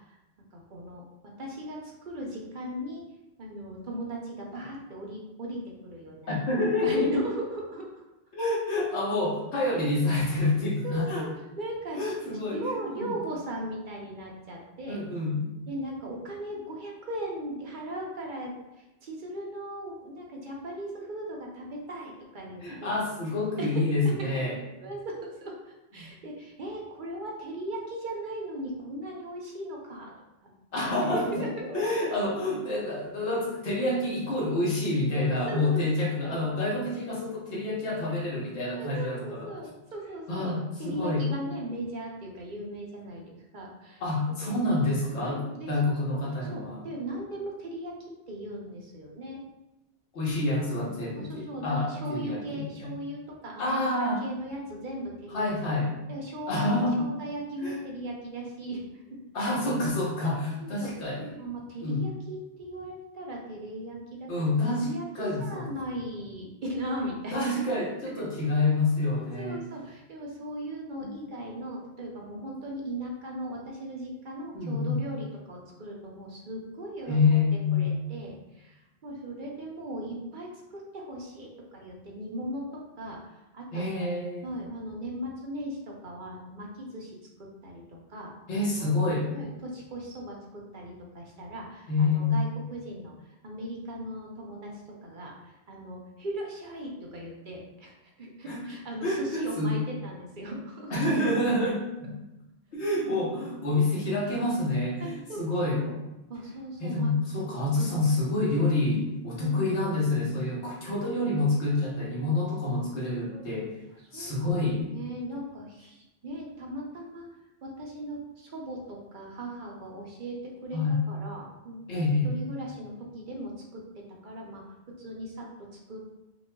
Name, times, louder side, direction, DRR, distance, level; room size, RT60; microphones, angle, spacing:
voice 1, 0.5-3.0 3.4-6.3 6.8-8.0 10.8-11.3 11.6-12.1 12.5-15.0 15.7-22.9 23.6-23.8 24.2-25.5 25.9-30.1 30.4-30.5 31.1-32.0 35.3-36.5 38.7-40.5 40.8-44.0 44.4-44.6 45.1-47.9 48.3-49.4 51.2-55.5 56.1-59.5 60.4-60.9 61.4-64.3 64.8-67.4 69.4-77.4 77.7-84.1 84.4-88.3 88.8-88.9 89.3-93.1 93.4-97.9 98.2-100.9 105.0-106.0 106.3-107.1 109.4-109.7 111.9-112.1 113.3-113.4 114.0-114.3 114.9-117.3 117.6-120.8 121.1-121.8 122.2-126.0, right 1 dB, 50° right, -1 dB, 0.8 m, -38 dB
voice 2, 6.3-7.1 8.3-11.2 12.0-13.2 14.9-15.5 22.6-24.5 26.0-26.1 30.7-31.5 31.7-39.2 40.3-41.3 44.0-45.4 45.7-46.8 50.1-52.9 53.6-54.2 55.3-55.9 56.5-57.0 57.6-57.8 59.3-61.3 61.8-62.1 64.3-64.9 65.1-65.6 67.3-69.6 71.0-71.2 74.5-74.9 77.1-77.9 83.7-84.4 88.5-89.3 91.9-92.4 98.5-98.7 99.0-99.8 100.9-102.1 102.7-105.8 106.8-113.8 114.1-114.9 120.7-121.0 121.9-122.3, left 2 dB, 90° left, -4 dB, 1.3 m, -27 dB
5.0 x 2.5 x 2.3 m, 0.96 s
omnidirectional pair, 1.1 m